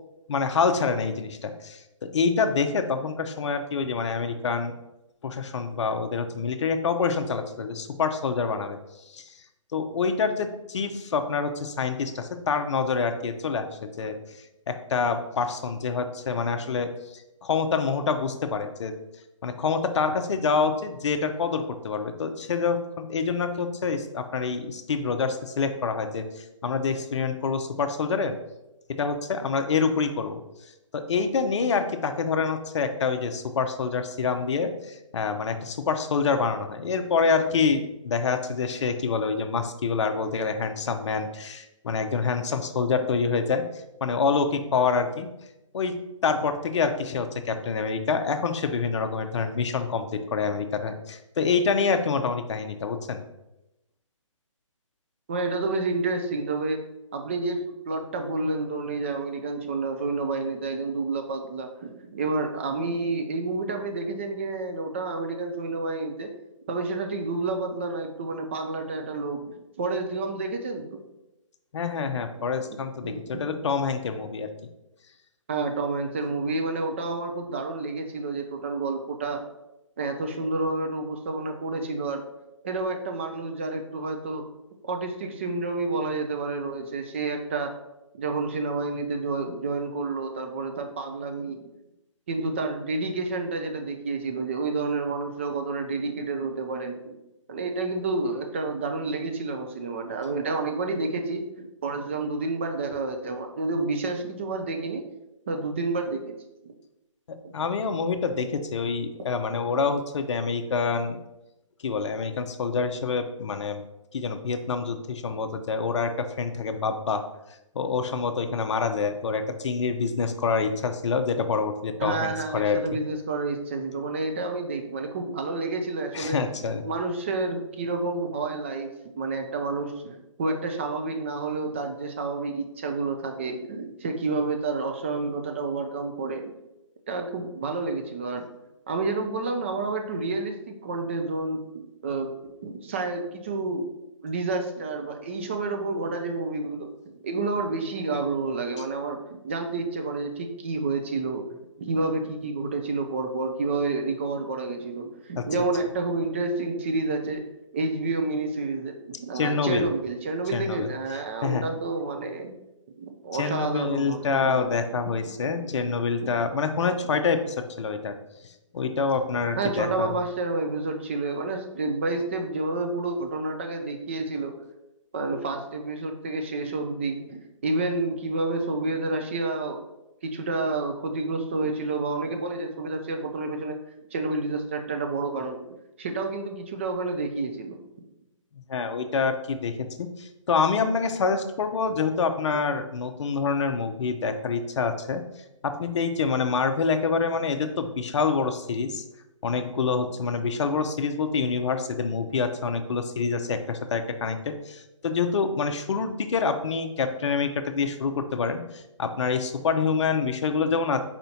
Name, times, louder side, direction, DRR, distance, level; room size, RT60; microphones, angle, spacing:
voice 1, 0.3-4.7 5.2-8.8 9.1-9.3 9.7-14.2 14.7-16.9 17.4-18.9 19.4-28.3 29.0-30.4 30.9-43.6 44.0-45.3 45.7-53.2 71.7-74.5 107.3-111.2 111.8-113.8 114.1-117.2 117.7-122.8 126.1-126.8 155.4-155.5 159.3-159.9 160.5-160.9 161.4-161.7 163.3-168.1 168.7-170.1 188.7-195.2 195.6-199.0 199.4-211.0, left 5 dB, 60° left, 7 dB, 0.5 m, -26 dB
voice 2, 55.3-56.8 57.1-66.3 66.7-71.0 72.1-72.2 72.6-72.8 73.0-73.5 75.5-79.4 80.0-82.2 82.6-84.5 84.8-87.7 88.1-91.6 92.3-97.2 97.5-105.0 105.5-106.4 106.6-106.7 107.4-107.5 122.0-126.4 126.7-128.9 129.1-136.5 137.1-138.5 138.9-143.9 144.2-146.9 147.2-151.5 151.8-162.6 163.0-164.7 165.4-166.0 166.2-166.3 169.5-174.5 175.1-179.8 180.2-183.8 184.1-185.7 186.0-187.8, right 3 dB, 25° right, 4 dB, 0.3 m, -29 dB
4.3 x 4.2 x 2.7 m, 0.92 s
hypercardioid pair, 150°, 17 cm